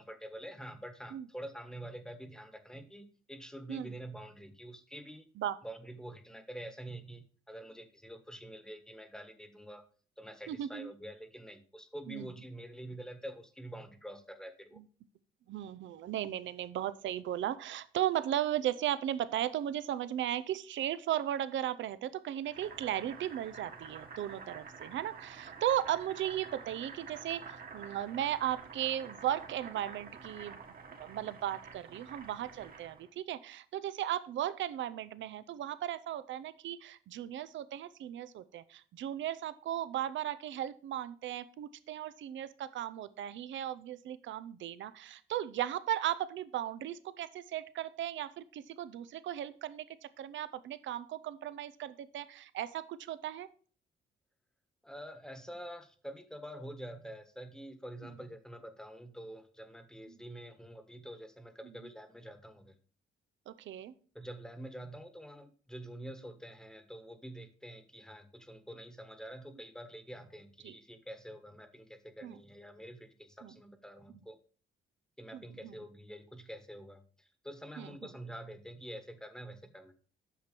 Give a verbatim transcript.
Comfortable है, हाँ, but हाँ, हुँ, थोड़ा सामने वाले का भी ध्यान रखना है कि it should be hmm, within a boundary कि उसके भी बाउंड्री। बाउंड्री को वो हिट ना करे। ऐसा नहीं है कि अगर मुझे किसी को खुशी मिल रही है कि मैं गाली दे दूँगा, तो मैं सैटिस्फाई हो गया, लेकिन नहीं, उसको भी वो हुँ। चीज़ मेरे लिए भी गलत है, उसकी भी बाउंड्री क्रॉस कर रहा है फिर वो। हुँ, हुँ। नहीं, नहीं, नहीं, नहीं, बहुत सही बोला। तो मतलब जैसे आपने बताया तो मुझे समझ में आया कि स्ट्रेट फॉरवर्ड अगर आप रहते हैं तो कहीं न कहीं क्लैरिटी मिल जाती है दोनों तरफ से, है ना? तो अब मुझे ये बताइए कि जैसे उम, मैं आपके वर्क एनवायरनमेंट की म मतलब बात कर रही हूँ, हम वहाँ चलते हैं अभी, ठीक है? तो जैसे आप वर्क एनवायरनमेंट में हैं, तो वहाँ पर ऐसा होता है ना कि जूनियर्स होते हैं, सीनियर्स होते हैं। जूनियर्स आपको बार-बार आके हेल्प माँगते हैं, पूछते हैं और सीनियर्स का काम होता ही है ऑब्वियसली काम देना। तो यहाँ पर आप अपनी बाउंड्रीज को कैसे सेट करते हैं या फिर किसी को दूसरे को हेल्प करने के चक्कर में आप अपने काम को कॉम्प्रोमाइज कर देते हैं, ऐसा कुछ होता है? अ, ऐसा कभी-कभार हो जाता है ऐसा कि फॉर हम्म, एग्ज़ाम्पल जैसे मैं बताऊँ तो जब मैं हम्म, पीएचडी में हूँ अभी तो जैसे मैं हम्म, कभी-कभी लैब में जाता हूँ अगर, ओके। तो जब लैब में जाता हूँ तो वहाँ जो जूनियर्स होते हैं तो वो भी देखते हैं कि हाँ, कुछ उनको नहीं समझ आ रहा है तो कई बार लेके आते हैं कि जी। ये कैसे होगा, मैपिंग कैसे हम्म, करनी है या मेरे फील्ड के हिसाब हम्म, से मैं बता रहा हूँ आपको। कि हम्म, मैपिंग कैसे हम्म, होगी या कुछ कैसे होगा। तो उस समय हम हम्म, उनको हम्म, समझा देते हैं कि ऐसे करना है, वैसे करना है।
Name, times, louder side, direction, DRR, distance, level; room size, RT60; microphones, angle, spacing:
voice 1, 0.0-5.3 5.6-9.8 10.2-14.8 54.8-62.7 64.1-74.4 75.2-77.0 77.4-79.9, right 1 dB, 5° left, 9 dB, 1.3 m, -47 dB
voice 2, 10.5-10.9 12.1-12.3 14.8-14.9 15.5-30.6 31.0-53.5 60.1-60.2 63.5-63.9 70.6-70.8 72.2-72.4 73.4-73.6 74.1-74.2 75.3-75.8 77.8-78.1, right 11 dB, 70° right, 15 dB, 0.7 m, -36 dB
Boiling, 22.4-33.1, right 5 dB, 45° right, 1.7 m, -49 dB
8.5 x 6.0 x 5.2 m, 0.42 s
cardioid pair, 90°, 20 cm